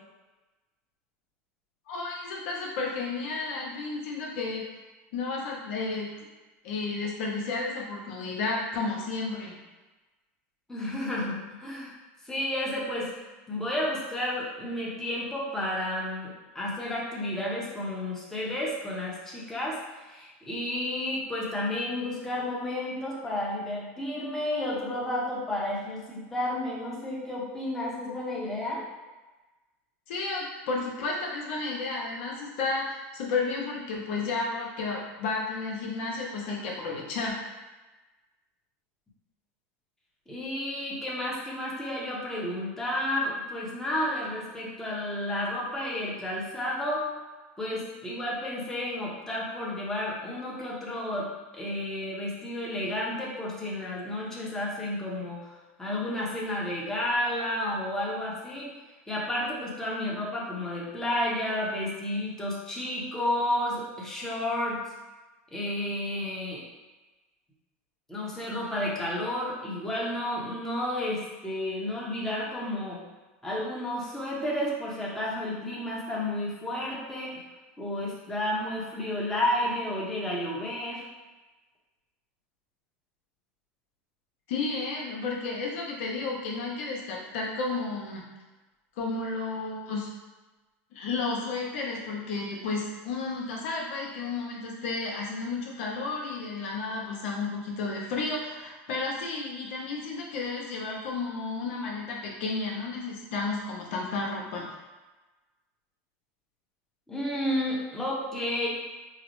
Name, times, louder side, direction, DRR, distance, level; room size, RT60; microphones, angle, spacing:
voice 1, 1.9-4.7 5.1-6.1 6.6-9.6 30.1-37.4 84.5-88.2 89.0-90.1 90.9-104.7, left 3 dB, 70° left, -2 dB, 0.8 m, -32 dB
voice 2, 10.7-11.9 12.2-13.1 13.5-28.9 40.3-47.1 47.6-51.3 51.5-55.5 55.8-58.7 59.1-64.8 65.5-66.6 68.1-73.0 73.4-77.5 77.8-81.1 107.1-108.7, left 1 dB, 5° left, -5 dB, 0.9 m, -31 dB
3.8 x 2.0 x 3.1 m, 1.2 s
hypercardioid pair, 105°, 7 cm